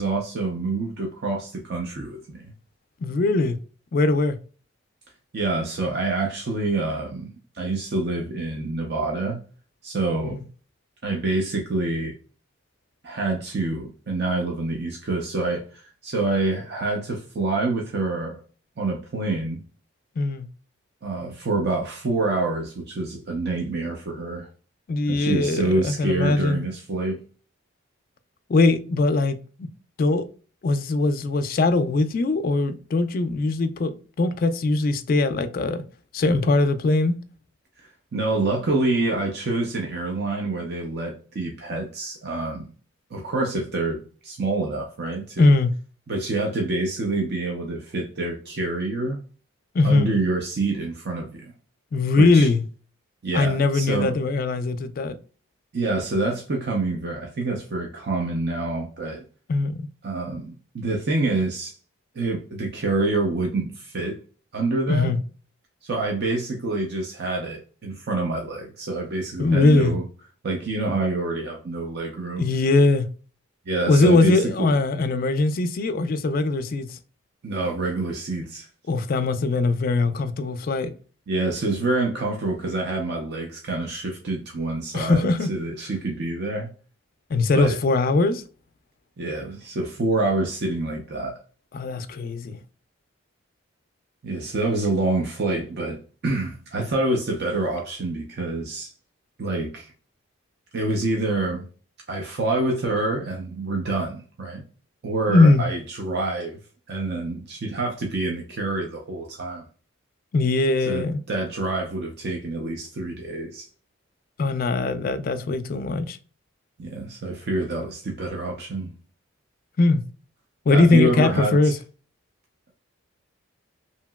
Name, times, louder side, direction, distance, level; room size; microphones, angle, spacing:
voice 1, 0.0-2.5 5.3-9.4 9.8-10.4 11.0-12.1 13.0-18.4 18.8-19.6 21.0-24.5 25.1-27.2 37.8-42.7 43.1-45.5 46.1-49.2 49.8-51.4 52.2-52.5 53.2-54.1 55.7-59.2 60.0-61.7 62.1-64.2 64.5-65.2 65.8-70.1 70.4-72.5 73.7-74.7 77.4-78.7 81.3-86.7 87.5-87.8 89.2-91.3 94.2-98.9 99.4-99.9 100.7-101.6 102.1-104.6 105.0-106.6 106.9-109.6 110.9-113.6 116.8-118.9 120.7-121.7, right 2 dB, 50° right, 0.5 m, -27 dB
voice 2, 3.0-3.6 3.9-4.4 20.2-20.5 24.9-26.6 28.5-29.7 30.0-30.3 30.6-35.8 36.1-37.2 45.4-45.7 49.7-50.1 51.9-52.6 53.3-55.2 59.5-59.9 64.9-65.2 69.4-70.0 72.4-73.1 73.9-77.0 78.9-80.9 84.9-85.5 87.3-88.4 91.7-92.6 105.3-105.6 110.3-111.2 114.4-116.2 119.8-120.0 120.7-121.7, left 3 dB, 45° left, 0.3 m, -21 dB
2.8 x 2.8 x 2.2 m
head